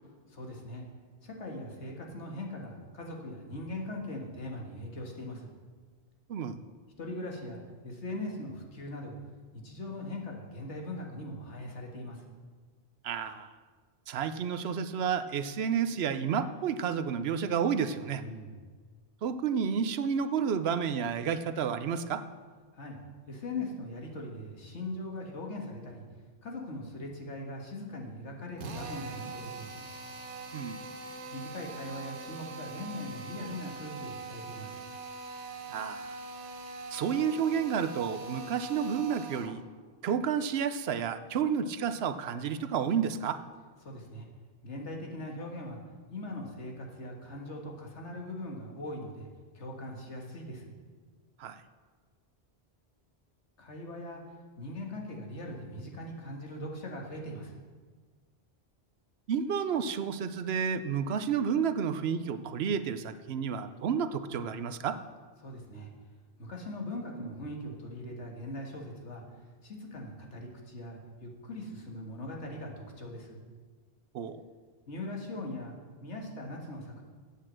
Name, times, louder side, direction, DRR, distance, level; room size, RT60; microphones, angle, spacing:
voice 1, 0.3-0.8 1.2-5.5 7.0-9.2 9.5-12.2 18.2-18.6 22.7-23.0 23.3-26.1 26.4-29.8 31.3-34.8 43.8-44.3 44.6-45.8 46.1-49.3 49.5-50.7 53.6-54.2 54.6-57.6 65.4-65.9 66.4-69.2 69.6-73.4 74.9-75.8 76.0-77.0, left 1 dB, 90° left, 0 dB, 2.0 m, -40 dB
voice 2, 13.0-13.5 14.1-18.2 19.2-22.2 30.5-30.8 35.7-36.1 36.9-39.6 40.0-43.4 51.4-51.6 59.3-65.0 74.1-74.4, right 7 dB, 70° right, 11 dB, 0.8 m, -30 dB
Drill, 28.6-39.6, right 3 dB, 85° right, 1.2 m, -42 dB
8.3 x 8.3 x 7.5 m, 1.5 s
omnidirectional pair, 1.1 m